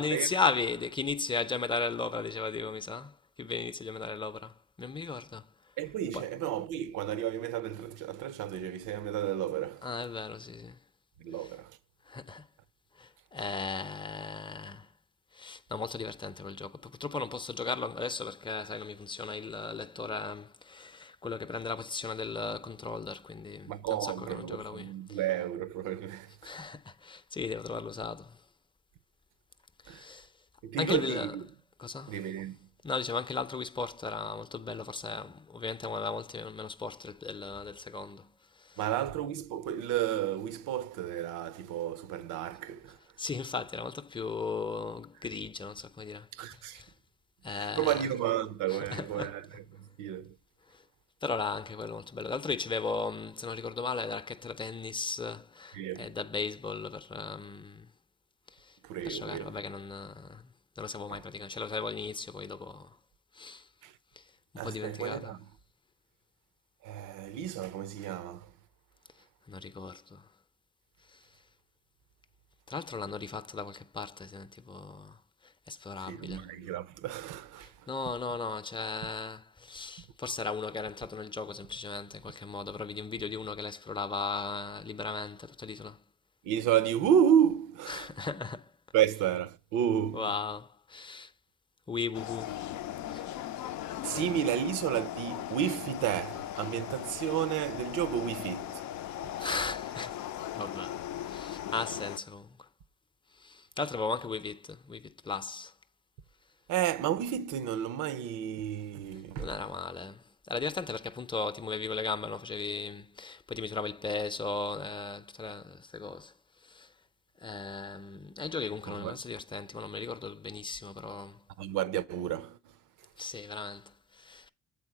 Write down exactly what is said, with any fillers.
Iniziavi, che inizia già a metà dell'opera, diceva Dio, mi sa. Che bene inizia già a metà dell'opera. Non mi ricordo. E poi Poi- dice, no, poi quando arrivavi a metà del traccia- al tracciato dicevi sei a metà dell'opera. Ah, è vero, sì, sì. Dell'opera. Eh... No, molto divertente quel gioco. Purtroppo non posso giocarlo adesso perché, sai, non mi funziona il lettore, quello che prende la posizione del controller, quindi Ma è un sacco che non compro, gioco la Wii. costano due euro probabilmente. Sì, devo trovarlo usato. E ti Anche ricordi? il... Cosa? Dimmi. No, dicevo, anche l'altro Wii Sport era molto bello, forse ovviamente aveva molti meno, meno sport del, del- del secondo. Ma l'altro Wii Sport, il Wii Sport era tipo super dark. Sì, infatti era molto più grigio, non so come dire. Proprio Eh, anni novanta come, come stile. Però era anche quello molto bello. Tra l'altro ricevevo, mh, se non ricordo male, da racchette da tennis Sì, e da baseball per, ehm, pure per io, pure giocare. io. Vabbè che non, non lo sapevo mai praticamente. Ce lo sapevo all'inizio, poi dopo un po' Aspetta, qual dimenticato. era? Eh, l'isola come si chiama? Non ricordo. Tra l'altro l'hanno rifatto da qualche parte, se- tipo Sì, esplorabile. Minecraft. No, no, no, cioè... Forse era uno che era entrato nel gioco semplicemente in qualche modo, però vidi un video di uno che la esplorava liberamente tutta l'isola. Isola di Uhu. Questo era. Uhu. Wow. Wee woohoo. Simile all'isola di Wi-Fi Te, ambientazione del gioco Wii Fit. Vabbè. Ha senso comunque. Tra l'altro avevo anche Wii Fit, Wii Fit Plus. Eh, ma Wii Fit non l'ho mai... Non era male. Era divertente perché appunto ti muovevi con le gambe, no? Facevi... Poi ti misuravi il peso, eh, tutte queste cose. Ehm, E i giochi comunque non erano Avanguardia, divertenti, ma non me li ricordo benissimo, però... avanguardia pura. Sì, veramente.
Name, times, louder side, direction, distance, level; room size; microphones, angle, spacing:
voice 1, 0.0-5.5 6.1-6.3 9.8-10.8 12.1-12.5 13.0-14.9 15.3-25.2 26.4-28.4 29.8-30.3 30.8-31.3 31.8-32.2 32.8-38.3 38.6-38.8 43.2-46.9 47.4-48.0 48.7-49.3 50.7-50.8 51.2-57.9 58.5-58.8 59.0-63.0 63.3-63.7 64.2-64.3 64.6-65.3 69.5-70.3 71.1-71.2 72.7-75.2 75.7-76.5 77.6-86.0 87.9-88.7 90.1-91.3 91.9-92.6 93.1-93.2 94.1-94.4 99.4-100.2 100.5-102.6 103.4-105.7 109.4-116.3 116.6-116.9 117.4-121.5 123.2-124.5, left 4 dB, 15° left, 0.6 m, -36 dB
voice 2, 5.8-9.9 11.2-11.8 23.7-26.6 29.9-30.1 30.6-31.5 32.1-32.7 38.8-43.0 46.3-46.8 47.5-50.3 55.7-56.1 58.8-59.6 61.1-61.2 63.8-63.9 64.6-65.5 66.8-68.5 76.1-77.7 86.4-88.1 88.9-90.3 94.0-98.8 99.2-99.6 106.7-109.5 118.9-119.2 121.6-122.6, right 10 dB, 90° right, 0.6 m, -32 dB
sound 1, 92.1-102.2, left 12 dB, 70° left, 0.5 m, -38 dB
8.4 x 3.9 x 4.8 m
cardioid pair, 90°, 30 cm